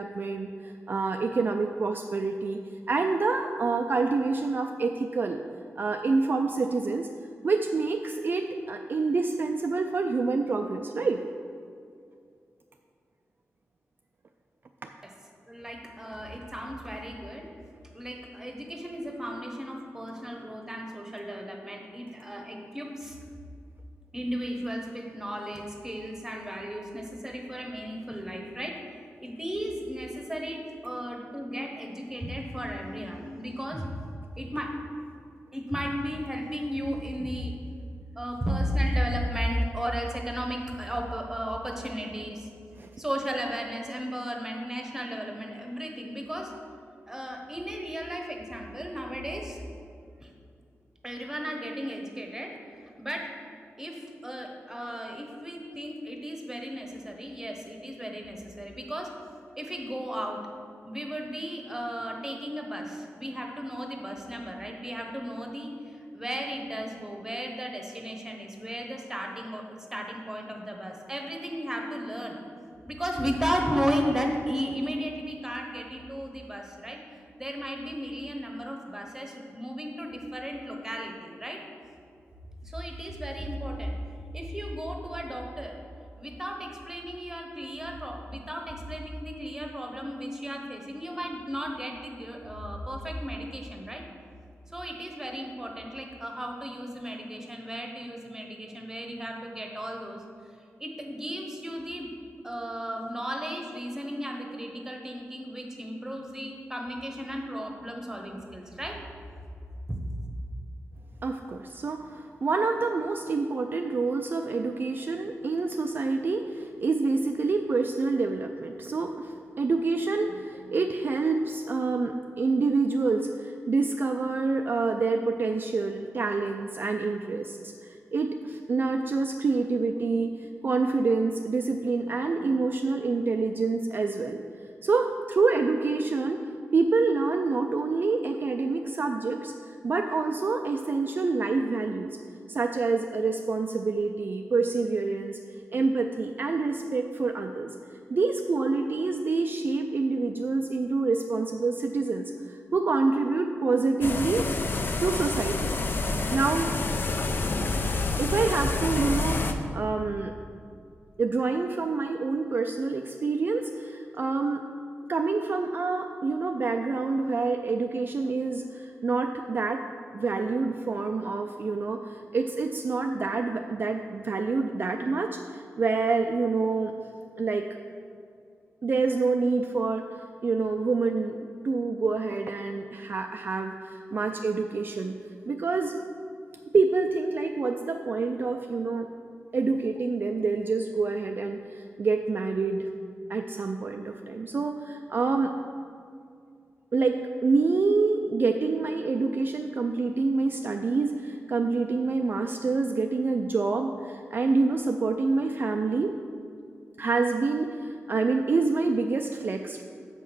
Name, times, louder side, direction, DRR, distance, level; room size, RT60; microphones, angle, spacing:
voice 1, 0.0-2.6 2.9-5.4 5.8-7.1 7.4-11.2 14.8-14.9 42.8-42.9 111.2-134.4 134.8-136.4 136.7-142.2 142.5-145.4 145.7-147.7 148.1-154.5 155.0-155.7 156.1-156.7 158.2-159.4 159.7-160.3 161.2-164.6 165.1-169.8 170.1-176.9 177.4-177.7 178.8-180.0 180.4-185.2 185.5-185.9 186.7-189.1 189.5-192.9 193.3-195.5 196.9-206.1 207.0-209.8, right 4 dB, 45° right, 4 dB, 0.3 m, -27 dB
voice 2, 15.5-17.5 17.9-23.2 24.1-28.8 29.2-33.8 34.4-34.8 35.5-37.5 38.2-42.5 43.0-46.5 47.1-49.6 50.2-50.3 51.0-52.5 52.8-53.3 53.8-59.1 59.6-60.4 60.8-72.4 72.8-81.6 82.6-84.0 84.3-85.8 86.2-94.0 94.7-100.2 100.8-102.1 102.4-109.0, equal, 10° right, 2 dB, 1.1 m, -34 dB
sound 1, 154.0-159.5, left 3 dB, 45° left, 0.5 m, -28 dB
7.3 x 5.7 x 6.1 m, 2.3 s
wide cardioid pair, 150°, 5 cm